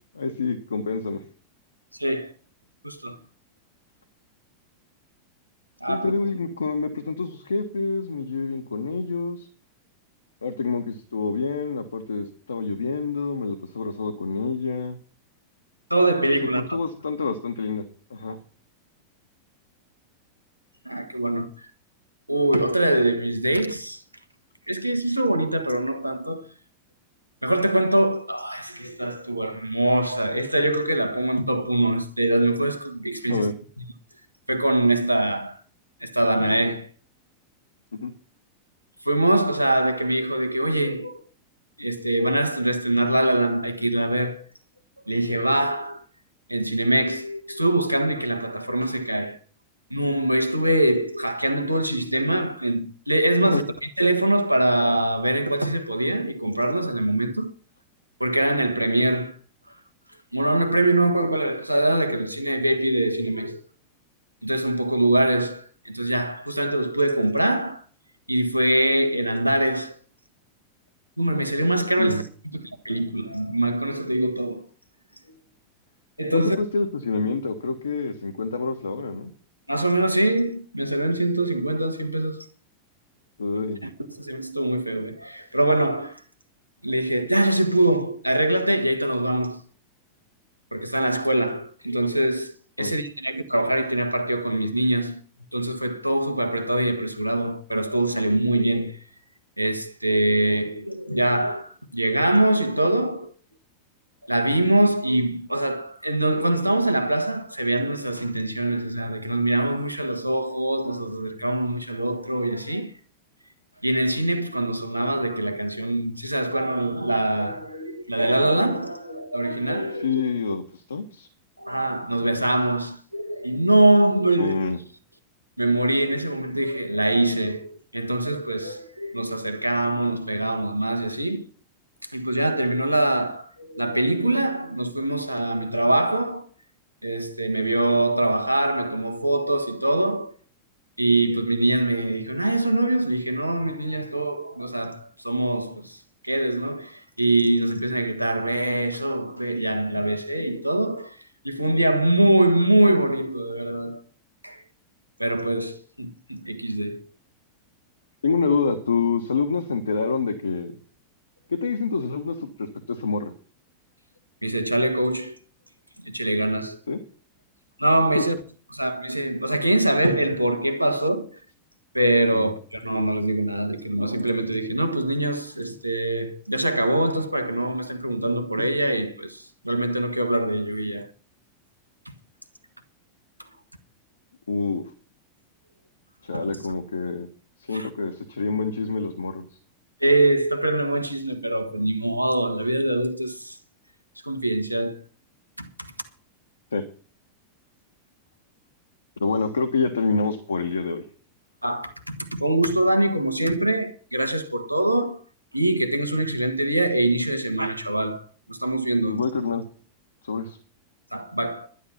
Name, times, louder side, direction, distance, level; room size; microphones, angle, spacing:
voice 1, 0.1-1.2 5.9-9.5 10.4-15.0 16.7-17.8 18.1-18.4 33.3-33.5 37.9-38.1 53.5-53.6 72.0-72.2 76.3-79.3 83.4-83.8 92.8-92.9 120.0-121.3 124.4-124.8 158.2-160.7 161.5-163.3 166.9-167.0 168.1-168.2 172.3-172.5 184.5-184.8 186.2-187.3 187.7-189.5 196.7-196.8 199.2-201.0 209.0-209.6 210.2-210.6, left 4 dB, 75° left, 1.4 m, -27 dB
voice 2, 2.0-2.3 2.8-3.2 5.8-6.1 15.9-16.8 20.8-21.5 22.3-24.0 24.7-26.5 27.4-33.5 34.5-35.6 36.0-36.9 39.0-41.2 41.8-44.4 45.1-46.0 46.5-49.4 49.9-53.7 54.0-57.5 58.2-59.3 60.3-63.6 64.4-67.8 68.3-69.9 71.2-72.2 72.5-74.7 76.2-76.6 79.7-82.5 83.8-86.2 86.8-89.6 90.7-92.5 92.8-95.2 95.5-99.0 99.6-103.3 104.3-112.9 113.8-120.2 121.6-124.6 125.6-131.5 132.1-136.5 137.0-140.3 141.0-146.0 146.2-151.2 151.4-154.0 154.4-154.6 155.2-157.0 164.4-165.3 166.0-166.8 167.8-168.4 168.7-171.4 171.9-181.1 182.1-182.2 186.3-186.5 187.7-187.9 190.0-193.6 194.2-195.0 195.6-195.9 201.6-205.2 205.5-209.2 211.1-211.7, right 1 dB, 90° right, 1.5 m, -23 dB
11.5 x 11.0 x 5.9 m
figure-of-eight pair, 90°, 0 cm